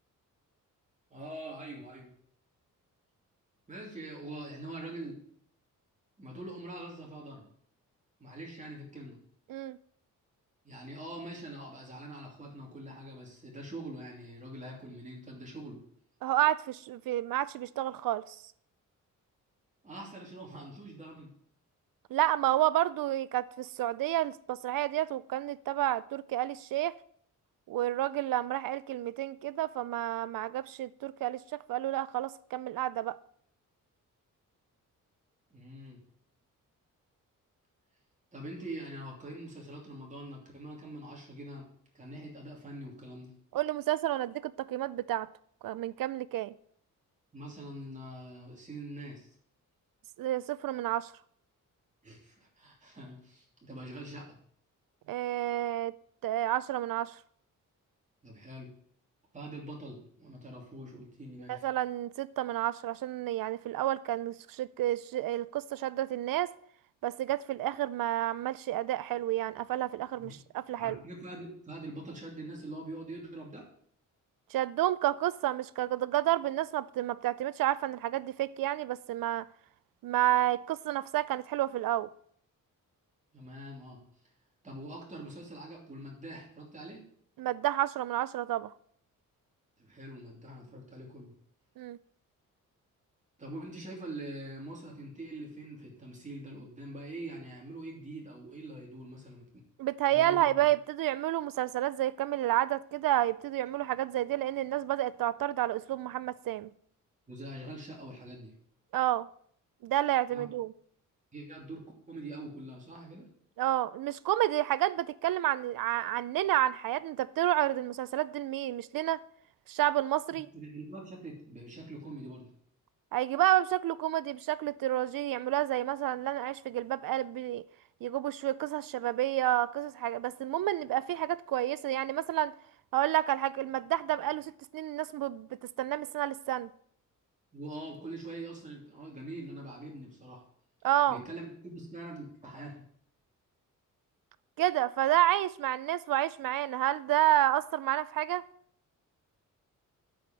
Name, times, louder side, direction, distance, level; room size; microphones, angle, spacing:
voice 1, 1.1-2.1 3.7-5.2 6.2-7.5 8.2-9.2 10.6-15.8 19.8-21.3 35.5-36.0 38.3-41.7 41.9-43.3 47.3-49.3 52.0-54.4 58.2-58.7 59.3-61.7 70.2-70.3 70.8-73.6 83.3-84.0 84.6-87.0 89.8-91.3 93.4-99.5 100.1-100.6 107.3-108.5 110.3-110.5 111.3-113.3 120.5-122.5 137.5-140.4 141.1-142.8, right 1 dB, 20° right, 2.8 m, -44 dB
voice 2, 16.2-18.4 22.1-27.0 27.7-33.2 43.5-45.3 45.6-46.5 50.2-51.1 55.1-56.0 56.2-57.2 61.5-66.5 67.0-71.0 74.5-79.5 80.0-82.1 87.4-88.7 91.8-92.0 99.8-106.7 108.9-109.3 109.8-110.7 113.6-119.2 119.7-120.5 123.1-127.6 128.0-132.5 132.9-135.5 135.8-136.7 140.8-141.2 144.6-148.4, right 14 dB, 90° right, 0.5 m, -30 dB
9.1 x 5.1 x 7.5 m
wide cardioid pair, 160°, 33 cm